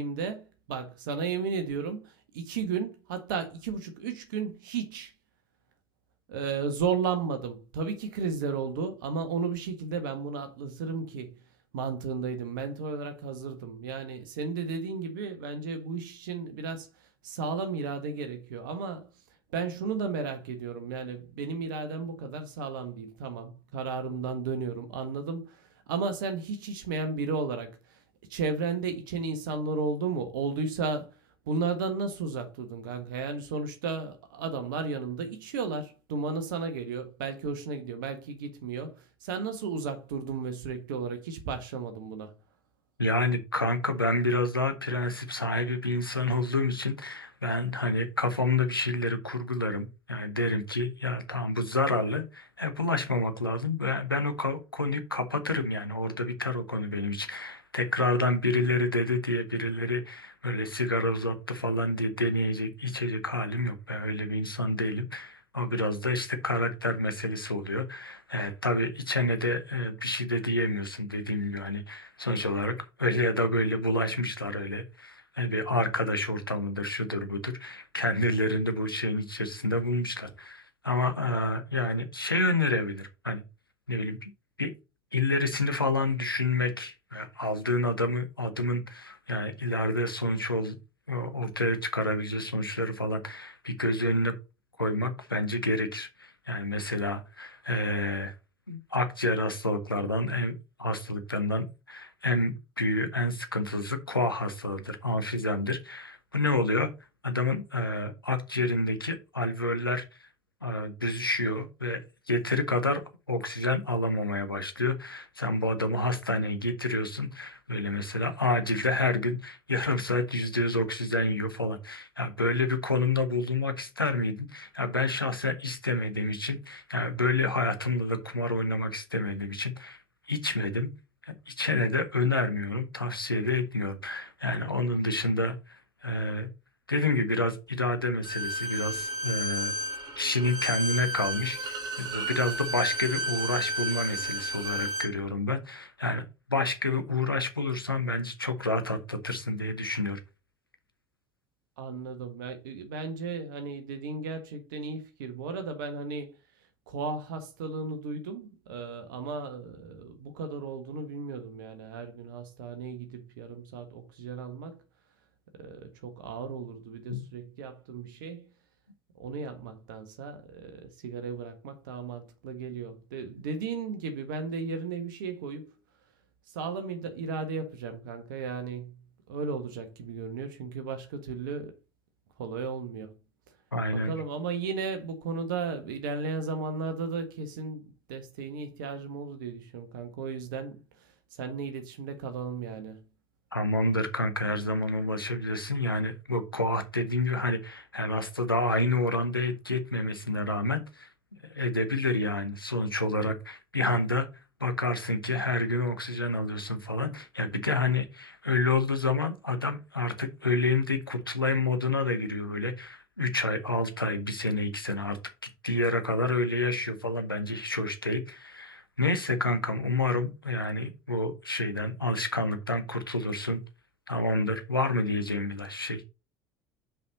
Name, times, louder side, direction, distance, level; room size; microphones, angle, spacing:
voice 1, 0.0-5.1 6.3-11.4 11.7-19.1 19.5-28.0 28.3-31.2 31.5-42.3 151.8-156.3 156.9-164.8 165.5-168.5 169.2-175.7 176.5-181.7 182.4-183.2 183.9-187.8 188.1-190.8 191.3-193.0, right 5 dB, 65° right, 1.5 m, -34 dB
voice 2, 43.0-83.4 83.9-84.3 84.6-84.7 85.1-90.8 91.1-94.3 94.8-98.3 98.7-106.9 107.2-110.0 110.6-112.0 112.3-113.0 113.3-130.0 130.3-130.9 131.2-136.5 136.9-139.7 140.2-150.2 167.1-167.2 183.7-184.1 193.5-201.1 201.5-204.3 204.6-215.2 215.6-223.6 224.1-226.0, left 2 dB, 85° left, 0.9 m, -29 dB
Bowed string instrument, 138.2-145.1, equal, 40° right, 2.3 m, -32 dB
5.6 x 5.2 x 5.2 m
figure-of-eight pair, 60°, 12 cm